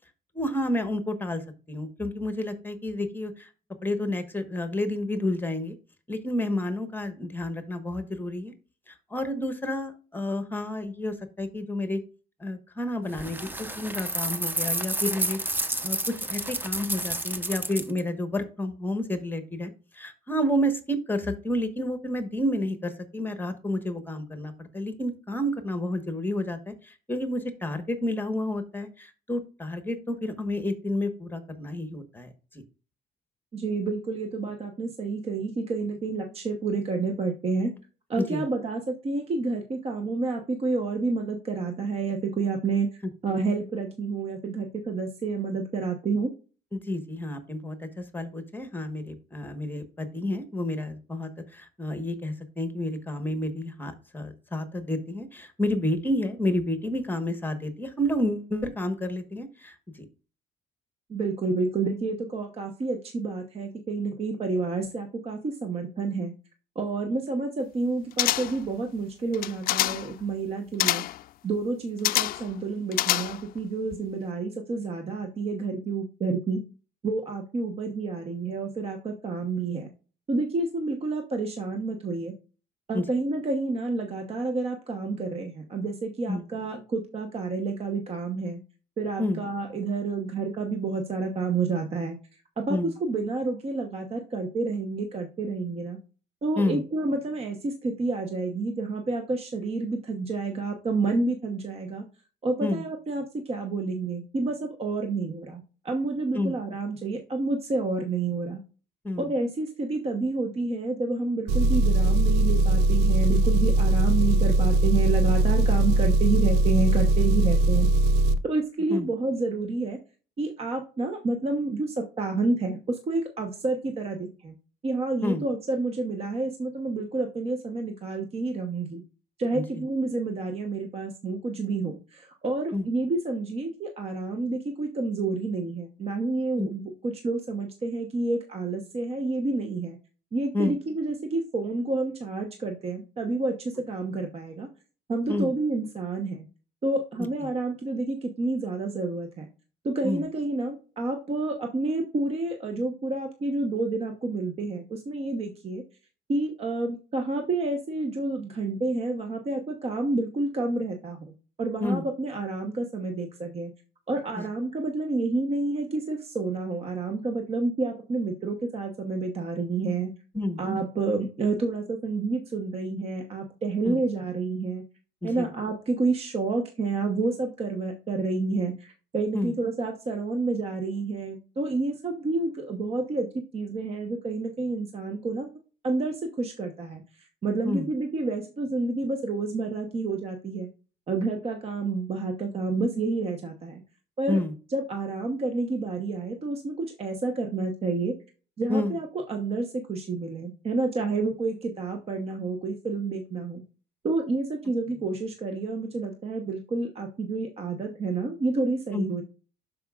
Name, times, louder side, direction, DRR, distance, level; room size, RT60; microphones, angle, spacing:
voice 1, 0.3-1.4 1.7-3.5 3.8-5.8 6.1-8.5 8.9-12.0 12.4-15.4 15.8-32.6 38.2-38.4 46.7-60.0 82.9-83.0 86.3-86.4 89.2-89.4 92.7-92.9 96.6-96.8 102.6-102.8 106.3-106.5 109.0-109.3 118.9-119.1 125.2-125.4 129.5-129.8 132.7-132.9 136.6-136.7 140.5-140.7 145.3-145.5 150.0-150.2 161.8-162.0 164.4-164.5 170.3-170.6 173.9-174.0 175.2-175.5 179.3-179.5 187.6-187.9 194.3-194.5 198.7-199.0 208.9-209.0, left 1 dB, 10° left, 8 dB, 1.2 m, -30 dB
sound 1, 13.1-18.0, right 1 dB, 10° right, 0.8 m, -30 dB
voice 2, 33.5-37.7 38.1-42.9 43.2-46.3 61.1-66.3 66.7-71.0 71.4-76.6 77.0-79.9 80.3-82.3 82.9-88.6 89.0-92.2 92.6-96.0 96.4-102.1 102.4-108.6 109.2-117.9 118.4-120.0 120.4-124.6 124.8-129.0 129.4-140.0 140.3-144.7 145.1-146.5 146.8-149.5 149.8-155.8 156.3-163.7 164.1-170.1 170.6-174.8 175.2-185.5 185.8-187.0 187.4-190.7 191.1-193.8 194.2-194.4 194.7-198.2 198.6-203.6 204.0-209.2, right 3 dB, 35° right, 4 dB, 1.0 m, -29 dB
sound 2, 68.2-68.7 69.3-70.1 70.8-71.2 72.0-72.5 72.9-73.6 73.9-74.0, left 15 dB, 60° left, 0.4 m, -26 dB
Engine, 111.5-118.4, right 2 dB, 85° right, 0.6 m, -20 dB
12.0 x 5.0 x 2.4 m, 0.36 s
cardioid pair, 110°, 17 cm